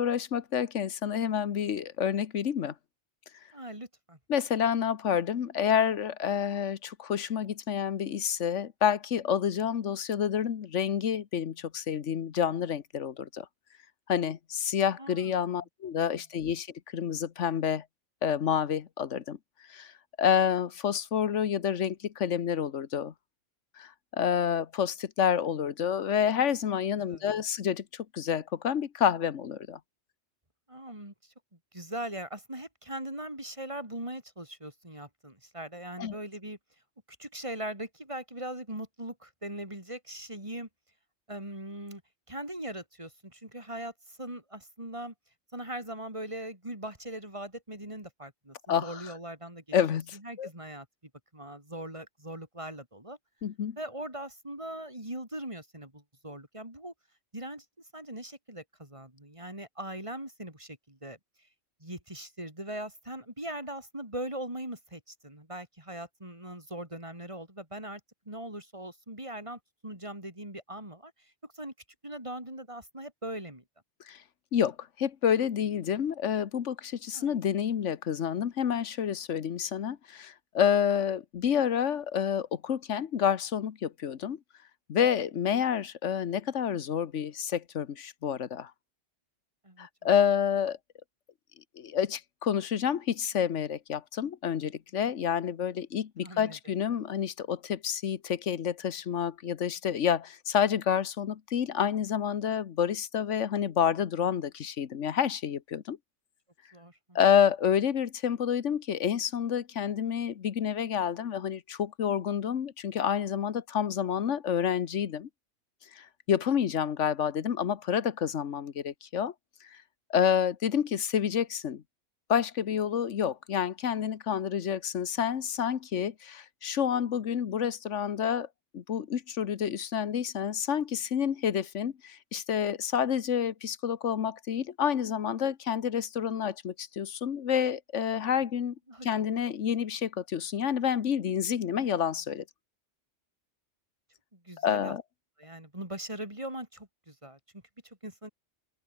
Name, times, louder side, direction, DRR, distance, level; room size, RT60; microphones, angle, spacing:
voice 1, 0.0-2.7 4.3-13.5 14.1-16.7 16.9-17.8 18.2-19.4 19.7-19.9 20.2-23.1 23.8-29.8 36.0-36.1 48.7-49.1 49.7-50.5 53.4-53.8 74.1-74.2 74.5-84.4 84.9-88.7 89.8-90.8 91.8-106.0 107.1-115.3 115.9-119.3 119.7-119.8 120.1-121.8 122.3-128.5 128.7-138.7 139.0-142.4 144.6-145.0, left 8 dB, 90° left, 1.3 m, -29 dB
voice 2, 3.5-4.2 15.0-15.5 16.1-16.2 27.0-27.4 30.7-31.1 31.7-36.6 37.2-40.7 41.3-42.0 42.3-45.1 45.5-49.6 50.1-50.9 51.3-53.2 53.8-56.9 57.3-57.6 57.9-61.2 61.8-68.0 68.3-71.1 71.4-71.7 72.0-73.6 77.1-77.4 89.6-89.9 96.2-96.6 106.7-107.2 138.9-139.1 144.3-145.0 145.4-148.3, right 1 dB, 25° right, 4.5 m, -40 dB
open air
omnidirectional pair, 1.2 m